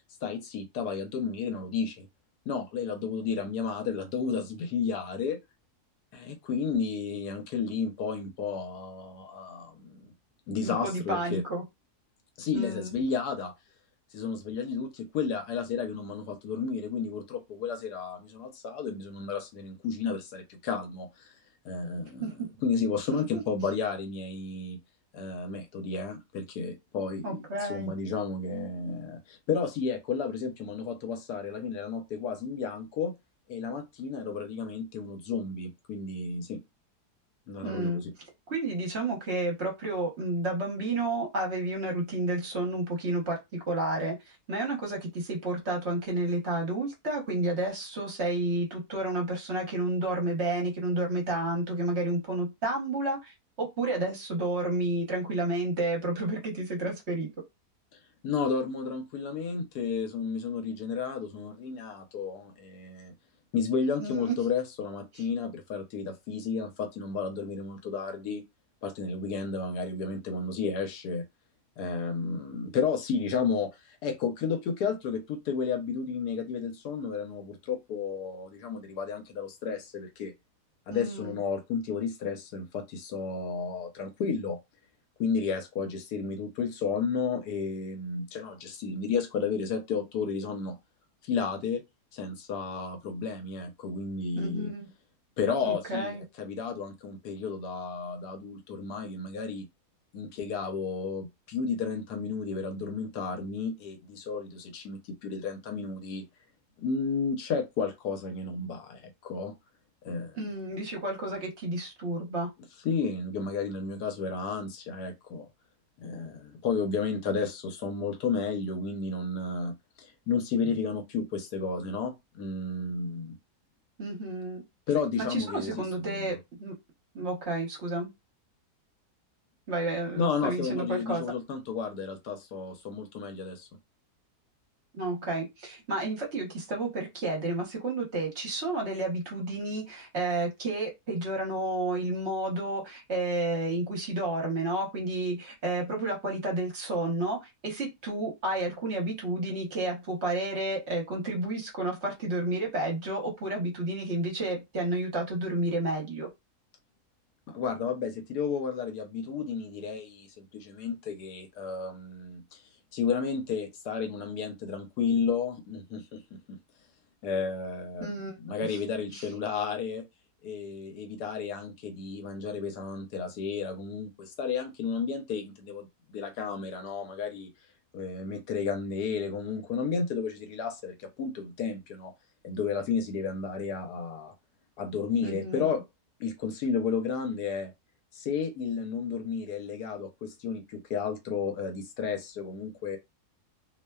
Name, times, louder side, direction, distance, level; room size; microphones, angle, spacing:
voice 1, 0.2-2.1 2.5-5.4 6.1-10.1 10.5-11.4 12.4-13.5 14.1-21.1 21.6-24.8 25.1-33.1 33.5-36.6 37.5-38.1 58.2-63.1 63.5-68.4 68.8-71.2 71.8-80.3 80.9-84.6 85.2-90.8 91.2-91.8 92.1-94.7 95.4-99.7 100.1-106.2 106.8-109.5 110.0-110.4 112.8-115.5 116.0-119.7 120.0-123.3 124.9-126.4 130.1-133.7 157.5-162.6 162.9-166.6 167.2-168.1 168.4-170.0 170.4-177.5 177.9-182.1 182.4-184.3 184.8-185.8 186.2-187.7 188.1-193.0, left 5 dB, 80° left, 1.2 m, -32 dB
voice 2, 10.6-11.6 12.5-12.9 22.2-22.5 23.3-23.4 27.2-27.9 37.6-38.0 38.5-57.3 64.0-64.5 80.9-81.4 94.4-94.9 95.6-96.2 110.3-112.5 124.0-124.6 125.2-126.7 127.1-128.1 129.7-131.2 134.9-156.3 168.0-168.4 169.1-169.3 185.2-185.8, right 2 dB, 50° right, 1.0 m, -31 dB
2.8 x 2.1 x 2.2 m
omnidirectional pair, 1.7 m